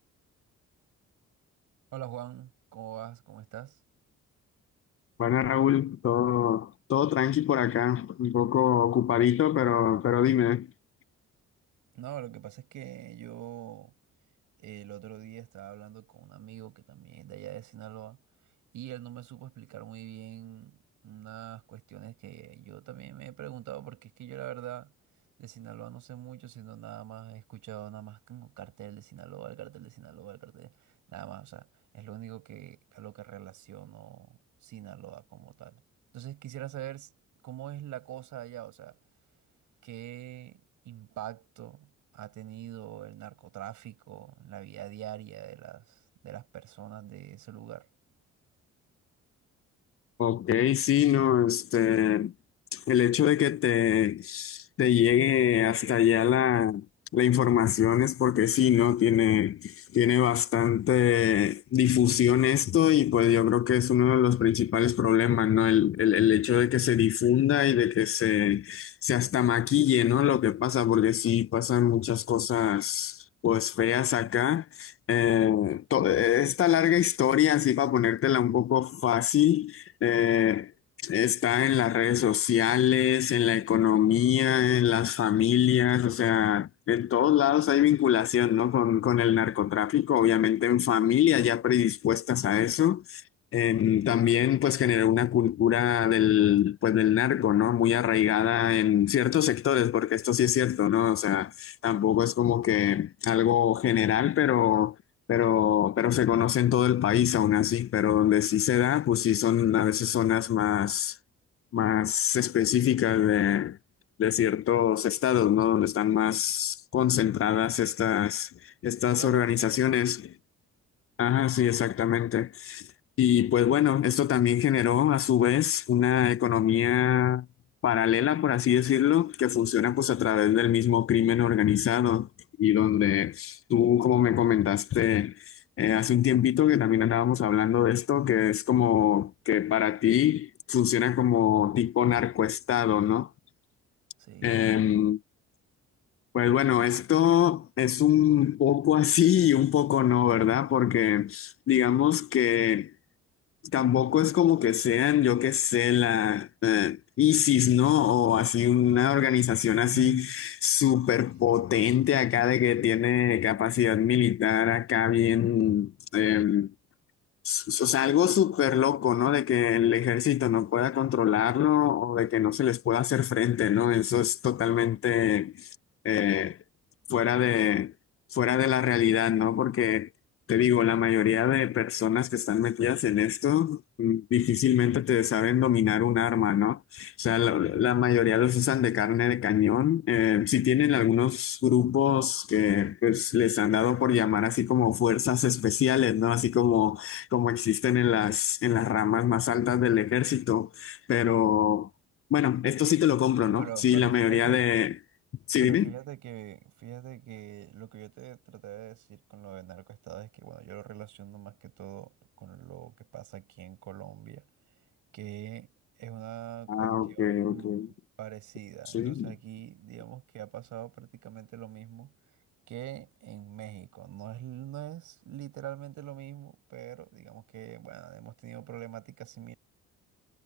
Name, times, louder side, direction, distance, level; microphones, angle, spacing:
voice 1, 1.9-3.8 11.9-13.9 14.6-18.2 18.7-20.8 21.0-24.9 25.4-31.7 31.9-35.8 36.1-37.1 37.4-39.0 39.8-47.9 119.2-119.9 144.2-144.6 159.8-160.3 203.4-204.7 205.6-214.5 215.1-215.7 216.0-222.1 222.7-229.6, right 13 dB, 80° right, 5.7 m, -43 dB
voice 2, 5.2-10.7 50.2-52.3 52.7-56.9 57.1-80.7 81.0-93.2 93.5-105.0 105.3-111.2 111.7-113.8 114.2-118.5 118.8-120.3 121.2-122.9 123.2-127.5 127.8-132.3 132.6-135.4 135.8-143.3 144.4-145.2 146.3-152.9 153.7-166.7 167.5-175.7 176.0-176.6 177.1-177.9 178.3-180.1 180.5-201.9 202.3-204.9 205.5-205.9 216.7-217.9 218.9-219.3, left 11 dB, 45° left, 0.6 m, -24 dB
cardioid pair, 90°, 30 cm